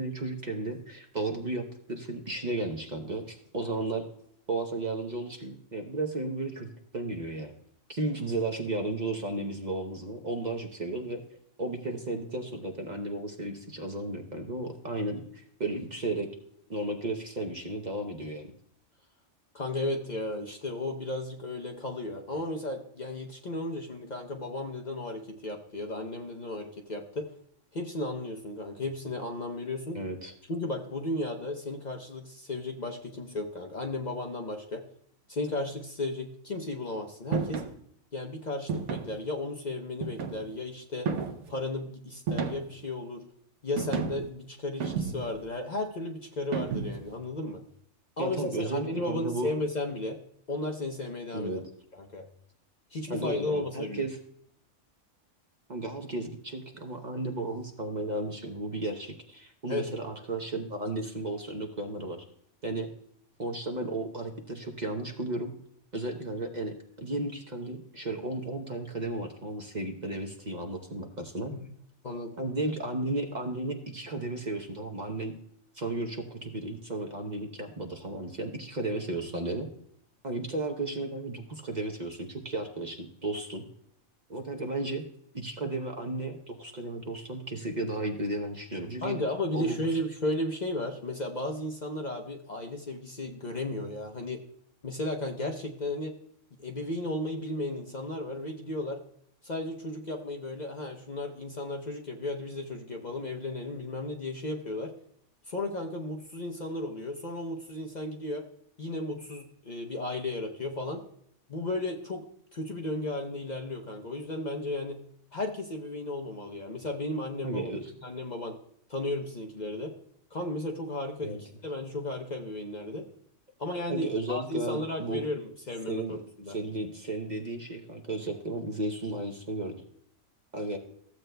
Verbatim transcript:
Benim çocukken de babamın bu yaptıkları senin işine gelmiş kanka. O zamanlar babasına yardımcı olmuş gibi. Yani biraz benim böyle çocukluktan geliyor ya. Kim bize daha çok yardımcı olursa annemiz ve babamız mı onu daha çok seviyoruz ve o bir kere sevdikten sonra zaten anne baba sevgisi hiç azalmıyor kanka. O aynen böyle yükselerek normal grafiksel bir şeyine devam ediyor yani. Kanka evet ya işte o birazcık öyle kalıyor. Ama mesela yani yetişkin olunca şimdi kanka babam neden o hareketi yaptı ya da annem neden o hareketi yaptı. Hepsini anlıyorsun kanka. Hepsine anlam veriyorsun. Evet. Çünkü bak bu dünyada seni karşılıksız sevecek başka kimse yok kanka. Annem babandan başka. Seni karşılıksız sevecek kimseyi bulamazsın. Herkes yani bir karşılık bekler. Ya onu sevmeni bekler ya işte paranı ister ya bir şey olur. Ya sende bir çıkar ilişkisi vardır. Her, her türlü bir çıkarı vardır yani anladın mı? Ama Ya mesela tabii sen anneni özellikle kanka babanı bu sevmesen bile onlar seni sevmeye devam evet. ederler kanka. Hiçbir Kanka fayda olmasa bile. herkes kanka herkes gidecek ama anne babamız kalmaya devam edecek. Bu bir gerçek. Bunu Evet. mesela arkadaşların da annesinin babasının önüne koyanları var. Yani sonuçta ben o hareketleri çok yanlış buluyorum. Özellikle kanka yani diyelim ki kanka şöyle on on tane kademe var tamam mı sevgi kademesi diyeyim anlatılmak aslında. Anladım. Hani diyelim ki anneni, anneni iki kademe seviyorsun tamam mı? Annen sana göre çok kötü biri. Hiç sana annelik yapmadı falan filan. İki kademe seviyorsun anneni. Hani bir tane arkadaşını kanka dokuz kademe seviyorsun. Çok iyi arkadaşın, dostun. Ama kanka bence iki kademe anne, dokuz kademe dosttan kesinlikle daha iyidir diye ben düşünüyorum. Çünkü Kanka ama bir de o şöyle dokuz... şöyle bir şey var. Mesela bazı insanlar abi aile sevgisi göremiyor ya. Hani mesela kanka gerçekten hani ebeveyn olmayı bilmeyen insanlar var ve gidiyorlar sadece çocuk yapmayı böyle ha şunlar insanlar çocuk yapıyor hadi biz de çocuk yapalım evlenelim bilmem ne diye şey yapıyorlar. Sonra kanka mutsuz insanlar oluyor. Sonra o mutsuz insan gidiyor yine mutsuz e, bir aile yaratıyor falan. Bu böyle çok kötü bir döngü halinde ilerliyor kanka. O yüzden bence yani herkes ebeveyn olmamalı ya. Mesela benim annem babam, Evet. annem baban tanıyorum sizinkileri de. Kanka mesela çok harika, Evet. ikisi de bence çok harika ebeveynlerdi. Ama Kanka yani bazı özellikle ben insanlara hak bu veriyorum sevmeme senin, konusunda. senin, de- senin dediğin şey kanka özellikle ben Zeysun'un ailesini gördüm. Kanka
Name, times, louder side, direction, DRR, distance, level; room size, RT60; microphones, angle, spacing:
voice 1, 0.0-4.0 4.5-7.5 7.9-11.2 11.6-16.3 16.7-18.5 29.9-30.3 48.2-49.5 51.3-51.6 53.1-54.2 55.7-62.2 62.6-62.9 63.4-65.5 65.9-71.5 72.4-75.3 75.7-79.7 80.2-83.7 84.3-85.0 85.3-89.2 89.5-89.9 117.4-117.9 121.2-121.4 123.9-125.3 125.9-126.2 126.5-129.8 130.5-130.8, right 2 dB, 40° right, 3 dB, 0.8 m, -34 dB
voice 2, 19.5-27.3 27.7-30.0 30.5-34.8 35.3-37.6 38.1-41.1 41.5-43.3 43.6-47.6 48.2-50.2 50.5-51.6 51.9-52.2 52.9-54.1 59.7-59.9 71.5-71.6 72.0-72.3 89.0-94.4 94.8-96.1 96.6-99.0 99.4-104.9 105.5-108.4 108.8-111.0 111.5-112.2 112.5-115.0 115.3-117.7 118.0-118.5 118.9-119.9 120.3-123.0 123.6-126.6, left 2 dB, 45° left, 2 dB, 0.7 m, -34 dB
sound 1, 37.3-37.7 38.7-39.2 40.0-40.6 41.1-41.5 42.3-42.8 43.8-44.3 44.8-45.4 46.5-47.1, right 5 dB, 75° right, 1.1 m, -32 dB
14.5 x 7.7 x 2.2 m, 0.68 s
omnidirectional pair, 1.3 m